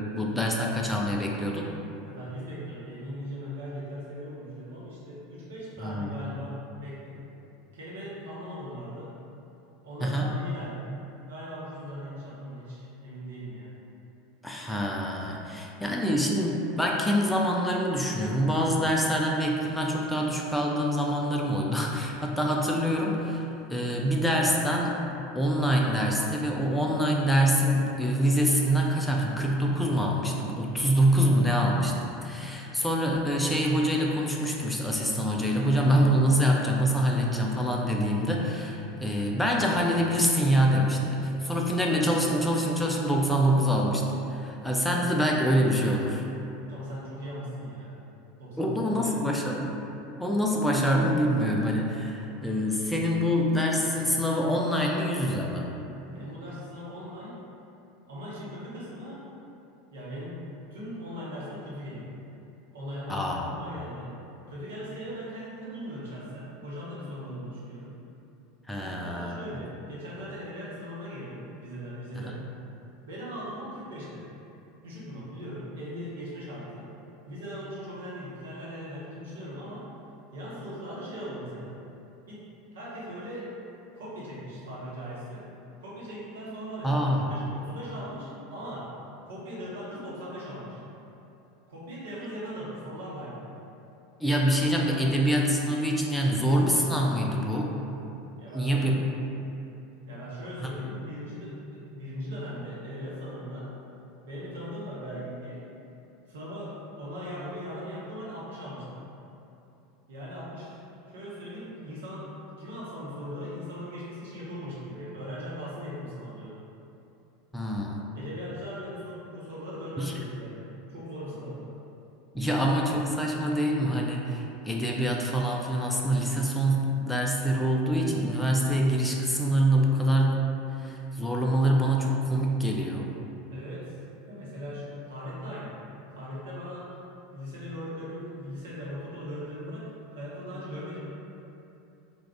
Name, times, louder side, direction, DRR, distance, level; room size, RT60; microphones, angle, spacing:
voice 1, 0.1-1.7 5.8-6.1 10.0-10.3 14.4-25.0 25.3-46.2 48.6-49.8 50.2-55.7 63.1-63.6 68.7-69.4 72.2-72.3 86.8-87.3 94.2-97.8 98.5-99.0 100.6-100.7 117.5-118.0 120.0-120.1 122.3-130.5 130.8-133.1, equal, 5° left, -2 dB, 0.3 m, -25 dB
voice 2, 2.0-7.1 7.7-9.1 9.8-11.0 11.3-13.8 46.7-47.9 48.4-49.3 56.1-57.3 58.1-59.2 59.9-60.4 60.7-62.1 62.7-64.1 64.5-67.9 68.7-72.3 73.1-74.2 74.8-76.9 77.2-79.9 80.3-81.7 82.2-82.4 82.7-83.5 83.9-85.5 85.8-88.9 89.3-90.8 91.7-93.4 98.4-98.9 100.1-103.7 104.2-105.6 106.3-109.0 110.1-110.8 111.1-112.3 112.6-116.6 118.1-121.7 133.5-134.0 134.2-135.7 136.1-136.9 137.3-141.0, equal, 75° right, -7 dB, 0.7 m, -39 dB
2.3 x 2.1 x 3.5 m, 2.8 s
hypercardioid pair, 85°, 0 cm